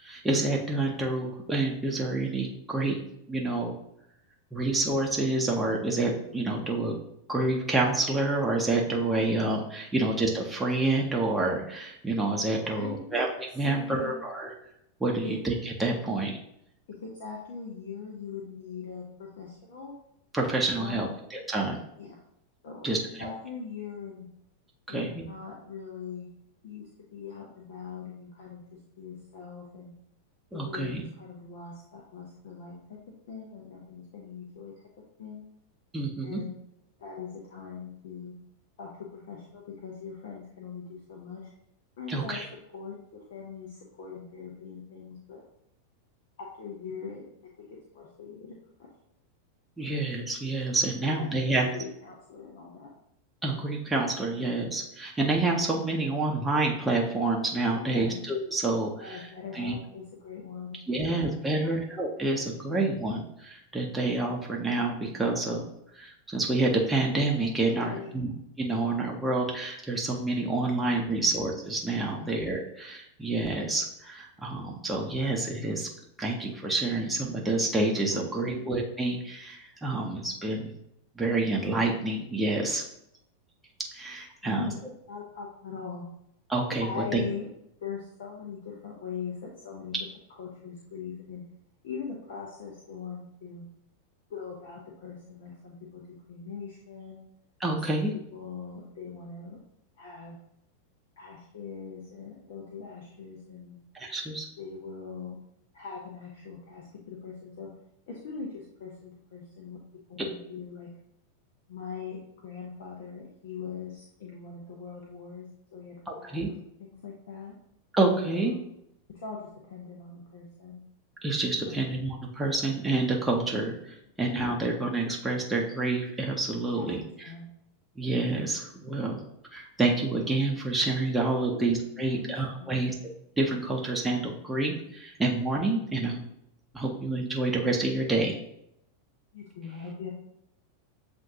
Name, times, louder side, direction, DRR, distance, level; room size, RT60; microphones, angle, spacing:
voice 1, 0.0-3.0 3.3-3.7 4.5-7.0 7.3-13.3 13.6-14.5 15.0-16.4 20.3-21.8 22.8-23.3 24.9-25.2 30.5-31.0 35.9-36.4 42.1-42.5 49.8-51.7 53.4-59.3 59.5-59.7 60.9-65.6 65.9-68.3 68.6-75.9 76.2-80.7 81.2-82.9 83.9-84.7 86.5-87.2 97.6-98.1 103.9-104.5 110.2-110.3 116.1-116.5 117.9-118.6 121.2-127.0 128.0-129.2 129.5-132.9 133.4-136.2 136.7-138.4, right 2 dB, 10° right, -1 dB, 0.7 m, -28 dB
voice 2, 12.6-13.2 13.6-14.2 15.2-15.4 16.9-19.9 20.8-21.2 22.0-22.1 22.6-24.3 24.9-26.3 26.6-28.6 29.0-29.9 30.5-33.0 33.3-34.7 35.2-35.4 36.2-36.5 37.0-38.3 38.8-41.5 42.0-42.4 42.7-45.4 46.4-47.2 47.6-48.9 51.0-52.9 57.8-58.2 59.0-61.8 62.7-62.8 67.7-68.3 70.7-71.3 72.1-72.4 78.1-78.7 84.4-86.0 86.8-87.5 87.8-89.9 90.4-91.4 91.8-93.6 94.3-96.0 96.3-97.2 97.8-98.0 98.3-99.6 100.0-100.4 101.2-103.8 104.6-105.4 105.7-107.7 108.1-109.8 110.1-110.9 111.7-115.5 115.7-116.4 116.8-117.5 118.3-118.6 119.1-119.4 119.6-120.8 121.6-121.9 126.7-126.9 127.2-127.5 131.5-131.7 132.1-132.8 139.3-140.1, left 5 dB, 55° left, -2 dB, 0.8 m, -41 dB
7.4 x 2.6 x 2.8 m, 0.77 s
figure-of-eight pair, 90°, 0 cm